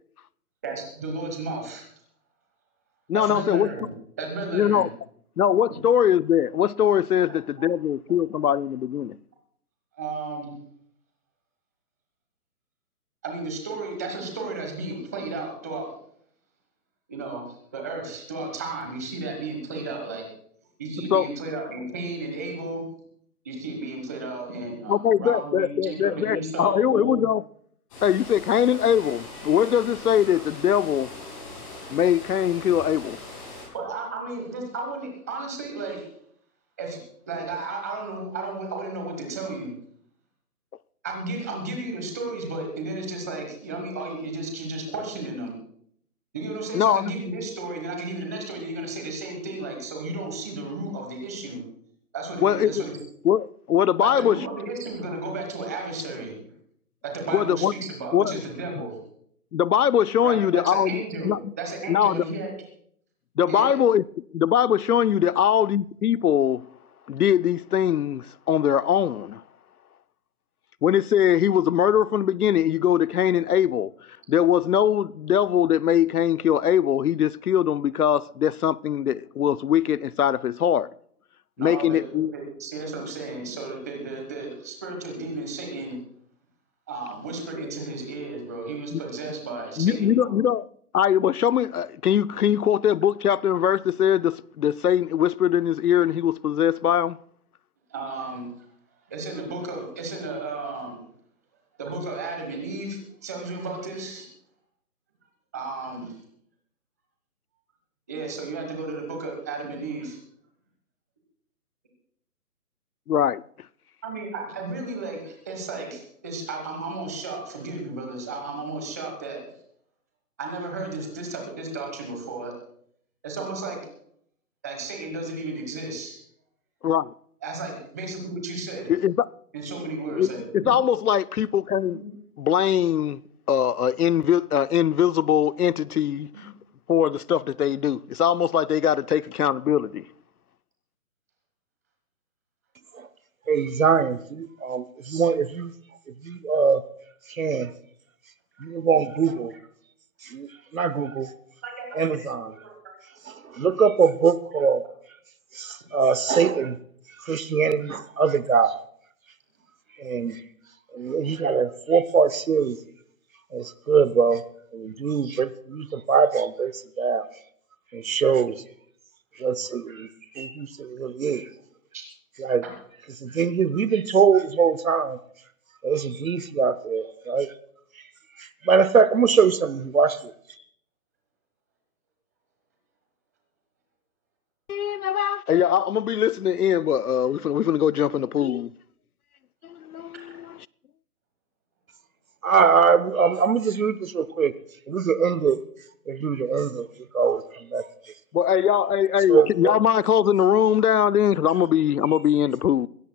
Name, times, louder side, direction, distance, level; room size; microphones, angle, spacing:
voice 1, 0.6-1.8 3.1-3.9 4.2-4.9 7.2-7.7 8.1-8.2 9.9-10.5 13.2-15.9 17.1-20.2 20.8-22.8 23.4-27.2 33.7-36.1 36.8-37.0 37.3-39.7 41.0-45.5 46.3-51.6 52.1-53.0 54.0-56.3 57.0-59.0 60.2-62.5 63.5-63.8 81.6-85.9 86.9-90.4 97.9-98.5 99.1-101.0 101.8-104.3 105.5-106.2 108.1-110.2 114.0-119.4 120.4-122.5 123.2-123.8 124.6-126.2 127.4-128.9 129.5-130.7 131.9-132.1 136.3-136.4 151.6-152.0 152.4-153.0 161.0-161.3 170.3-170.5, right 3 dB, 10° right, 1.2 m, -33 dB
voice 2, 3.1-3.7 4.5-4.9 5.4-9.2 21.1-21.3 24.9-27.4 28.0-31.1 31.9-33.2 46.7-47.1 52.4-52.7 53.2-54.4 57.3-57.7 58.1-58.4 59.5-61.5 61.9-62.2 63.4-64.0 64.3-66.7 67.1-69.4 70.8-73.9 74.3-80.9 81.6-82.3 88.9-89.0 89.8-90.7 90.9-97.2 113.1-113.4 126.8-127.1 128.9-129.3 130.1-130.3 130.5-132.0 132.4-133.2 133.5-136.5 136.9-140.0 184.7-188.7 189.6-190.6 198.3-202.9, left 10 dB, 70° left, 0.5 m, -21 dB
sound 1, 27.9-33.6, left 2 dB, 20° left, 6.5 m, -40 dB
voice 3, 143.5-145.7 146.2-146.8 147.3-147.7 148.6-149.5 150.2-151.3 151.9-152.5 153.3-154.9 155.5-156.8 157.2-158.8 160.0-160.4 160.9-162.8 163.5-164.4 164.7-167.3 167.9-168.6 169.4-170.1 170.4-171.5 172.4-172.6 173.2-175.2 175.8-177.5 178.4-180.3 192.4-194.5 194.9-195.6 196.1-196.9 197.1-197.9 199.3-199.7, right 6 dB, 60° right, 0.8 m, -22 dB
22.0 x 16.5 x 2.3 m
hypercardioid pair, 170°, 46 cm